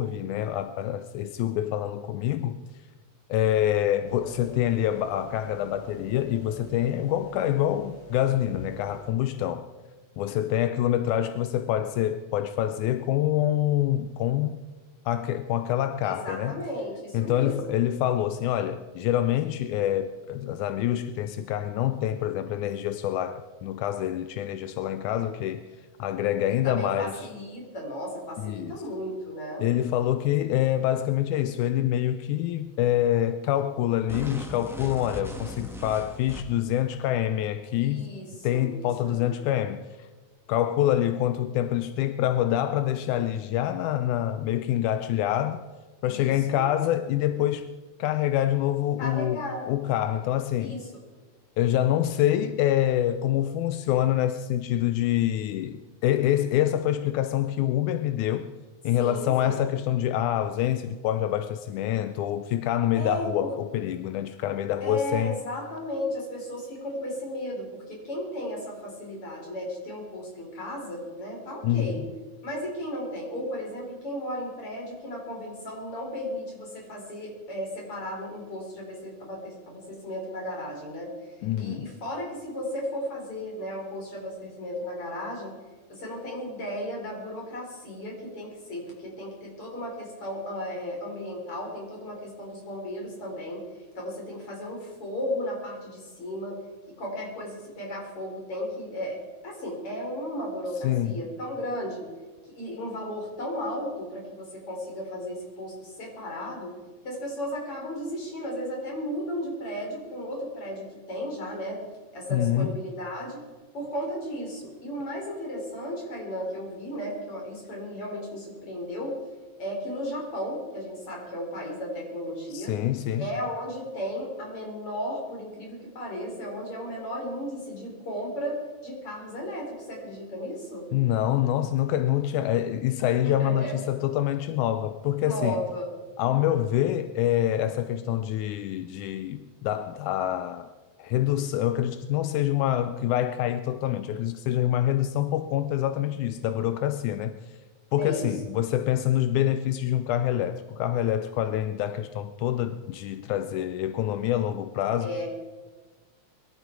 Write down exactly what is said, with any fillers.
ouvi, né, a- a- esse Uber falando comigo, é, você tem ali a, ba- a carga da bateria e você tem, é igual, ca- igual gasolina, né, carro a combustão. Você tem a quilometragem que você pode ser, pode fazer com, com, aque- com aquela carga, né? Exatamente, isso Então ele, mesmo. ele falou assim, olha, geralmente é, os amigos que têm esse carro e não têm, por exemplo, energia solar, no caso dele, ele tinha energia solar em casa, o que agrega ainda Também mais facilita, nossa, facilita isso. muito, né? Ele falou que é, basicamente é isso. Ele meio que é, calcula ali, eles calculam, olha, eu consigo, fa- fiz duzentos quilômetros aqui, Isso, tem, falta isso. duzentos quilômetros. Calcula ali quanto tempo eles têm para rodar, para deixar ali já na, na- meio que engatilhado, para chegar em Isso. casa e depois carregar de novo o, o Carregar. carro. Então, assim, Isso. eu já não sei é, como funciona nesse sentido de. e- esse- Essa foi a explicação que o Uber me deu em Sim, relação a essa sim. questão de ah, ausência de posto de abastecimento ou ficar no meio da É, rua, o perigo, né? De ficar no meio da rua É, sem. exatamente, as pessoas ficam com esse medo, porque quem tem essa facilidade, né, de ter um posto em casa, né, tá ok. Uhum. Mas e quem não tem? Ou, por exemplo, quem mora em prédio que na convenção não permite você fazer é, separado um posto de abaste- abate- abastecimento na garagem, né? E Uhum. fora que se você for fazer, né, um posto de abastecimento na garagem, você não tem ideia da burocracia que tem que ser, porque tem que ter toda uma questão ah, é, ambiental, tem toda uma questão dos bombeiros também. Então você tem que fazer um forro na parte de cima, que qualquer coisa se pegar fogo tem que. É, assim, é uma burocracia Sim. tão grande que- e um valor tão alto para que você consiga fazer esse posto separado, que as pessoas acabam desistindo. Às vezes até mudam de prédio para um outro prédio que tem já, né, essa Uhum. disponibilidade. Por conta disso. E o mais interessante, Kainan, que eu vi, né, que eu- isso para mim realmente me surpreendeu, é que no Japão, que a gente sabe que é o país da tecnologia, Sim, é sim. onde tem a menor, por incrível que pareça, é onde é o menor índice de compra de carros elétricos. Você acredita nisso? Não, nossa, nunca, não tinha. é, Isso aí já é uma notícia totalmente nova, porque assim, Nova. ao meu ver, é, essa questão de, de da, da redução, eu acredito que não seja uma que vai cair totalmente. Eu acredito que seja uma redução por conta exatamente disso, da burocracia, né? Porque É assim, isso. você pensa nos benefícios de um carro elétrico. O carro elétrico, além da questão toda de trazer economia a longo prazo, É,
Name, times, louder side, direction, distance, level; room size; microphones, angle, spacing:
voice 1, 0.0-2.6 3.3-9.7 10.2-14.6 15.1-16.6 17.1-25.6 26.0-27.3 28.4-28.8 29.6-38.1 38.4-40.1 40.5-45.6 46.0-47.7 48.0-50.8 51.6-58.5 58.8-65.4 71.6-71.9 81.4-81.9 100.8-101.1 112.3-112.7 122.5-123.3 130.9-135.6 136.2-140.7 141.0-147.6 147.9-155.1, left 12 dB, 85° left, 2.1 m, -26 dB
sound 1, 4.0-9.1, equal, 65° left, 4.0 m, -46 dB
voice 2, 16.0-17.7 26.6-29.7 37.8-39.3 46.0-46.7 49.0-49.6 50.6-50.9 59.0-59.6 63.0-63.5 64.8-72.0 72.4-81.1 81.6-85.5 85.9-93.6 94.0-96.6 97.0-102.0 102.6-106.8 107.0-111.8 112.1-113.4 113.7-119.2 119.6-122.8 123.2-130.9 133.3-133.8 135.2-135.9 148.0-148.3 155.0-155.3, equal, 45° left, 5.3 m, -35 dB
sound 2, 34.1-36.7, left 1 dB, ahead, 0.8 m, -38 dB
22.0 x 14.0 x 4.7 m
omnidirectional pair, 3.4 m